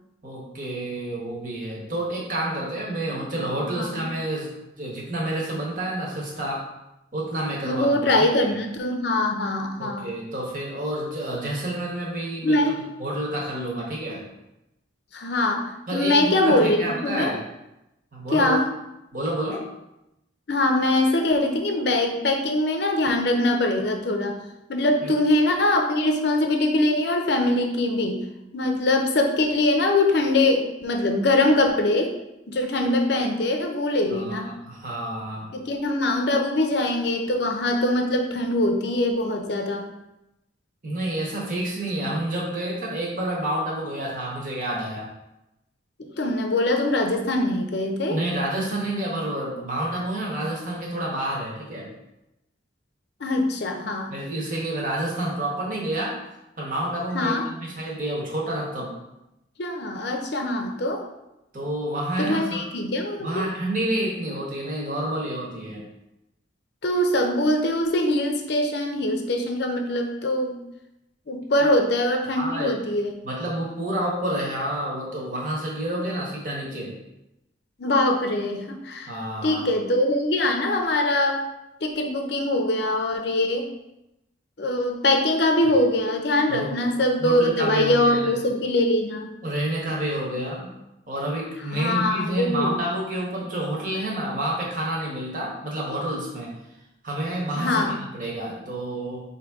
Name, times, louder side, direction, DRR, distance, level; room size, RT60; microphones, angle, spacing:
voice 1, 0.2-4.5 4.8-6.6 7.1-8.3 9.8-12.6 13.0-14.2 15.9-17.4 18.1-18.6 19.1-19.6 25.0-25.2 34.1-35.5 40.8-45.1 48.1-51.9 54.1-56.2 56.6-58.9 61.5-62.6 63.2-65.8 71.6-71.7 72.3-72.8 73.2-76.9 79.1-79.6 86.5-86.7 87.2-88.4 89.4-90.7 91.1-96.5 97.0-99.2, right 1 dB, 40° right, -3 dB, 1.2 m, -29 dB
voice 2, 7.6-10.1 12.4-12.8 15.1-15.6 15.9-17.3 18.3-18.7 20.5-24.4 24.7-28.2 28.5-32.1 32.5-34.5 35.5-39.9 46.2-48.2 53.2-54.1 57.1-57.5 59.6-61.1 62.2-63.4 66.8-70.6 71.3-73.1 77.8-79.1 79.4-81.4 81.8-83.7 84.6-89.3 91.7-92.7 97.6-97.9, left 1 dB, 60° left, 4 dB, 0.6 m, -23 dB
5.2 x 2.8 x 3.5 m, 0.91 s
head